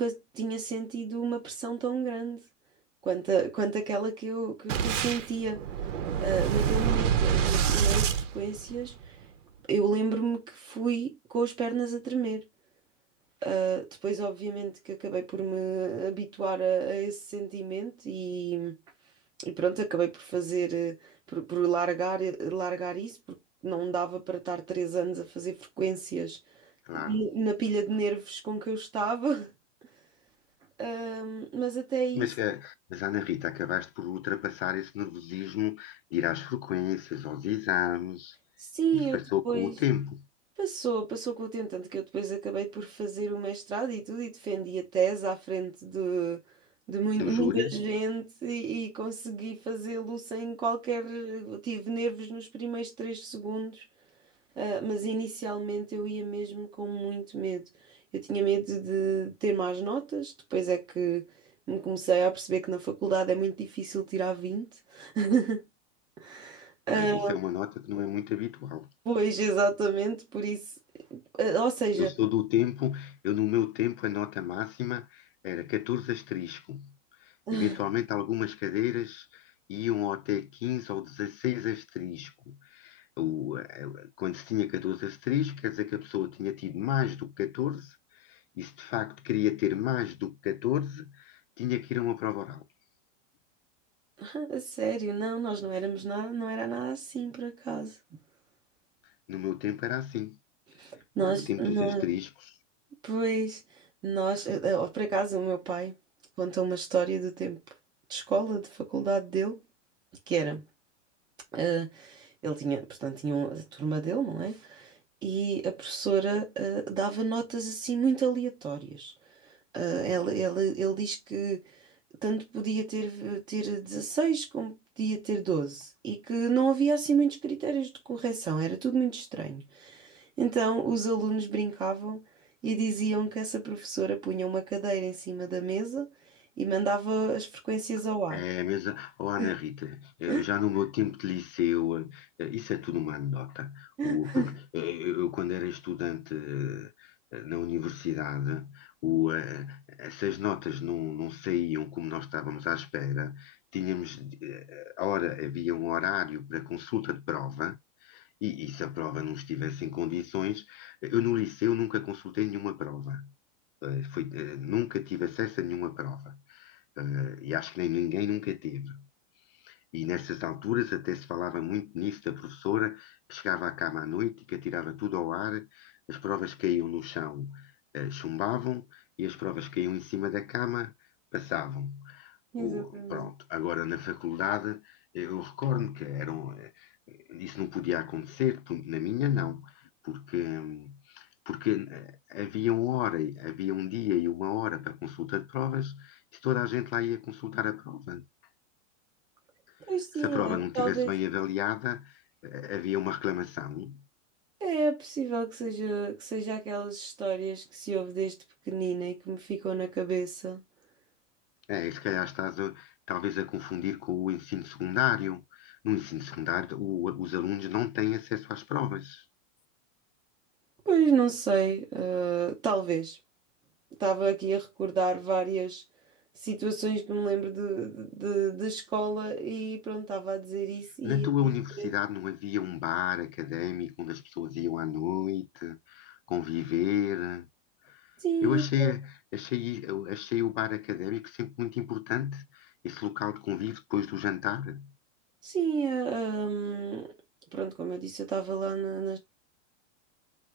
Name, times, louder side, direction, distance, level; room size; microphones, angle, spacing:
voice 1, 0.0-2.4 3.0-5.9 6.2-8.9 9.7-12.4 13.4-18.8 19.4-21.0 21.3-26.4 26.9-29.5 30.8-32.3 38.7-39.2 39.4-39.7 40.6-46.4 46.9-53.8 54.6-57.7 58.1-61.3 61.7-65.6 66.2-67.4 69.1-70.7 71.1-72.1 77.5-77.8 94.2-98.0 100.8-102.0 103.0-103.6 104.0-106.0 106.4-107.6 108.1-109.6 110.3-110.6 111.5-114.9 115.2-119.1 119.7-121.7 122.2-132.2 132.6-136.1 136.6-138.4 139.4-139.5 140.3-140.4 144.0-144.5 182.5-183.3 199.9-201.1 204.6-210.6 220.9-223.2 224.0-225.8 226.4-231.5 231.8-231.9 238.2-238.9 245.4-247.1 247.5-249.2, right 5 dB, 10° right, 0.6 m, -30 dB
Boom, 4.7-9.1, right 8 dB, 75° right, 0.7 m, -27 dB
voice 2, 26.9-27.2 32.1-38.4 38.9-40.2 47.2-47.7 66.9-68.9 71.9-76.9 77.5-79.4 79.7-88.0 88.3-92.6 99.3-100.4 101.2-102.3 138.3-157.8 158.0-163.3 163.8-169.1 169.6-180.9 181.3-189.7 190.0-198.2 200.2-202.1 202.4-204.0 211.7-219.2 231.0-237.5 237.9-238.0 238.4-244.9, left 12 dB, 50° left, 0.5 m, -32 dB
3.6 x 2.6 x 4.4 m
supercardioid pair, 165°, 38 cm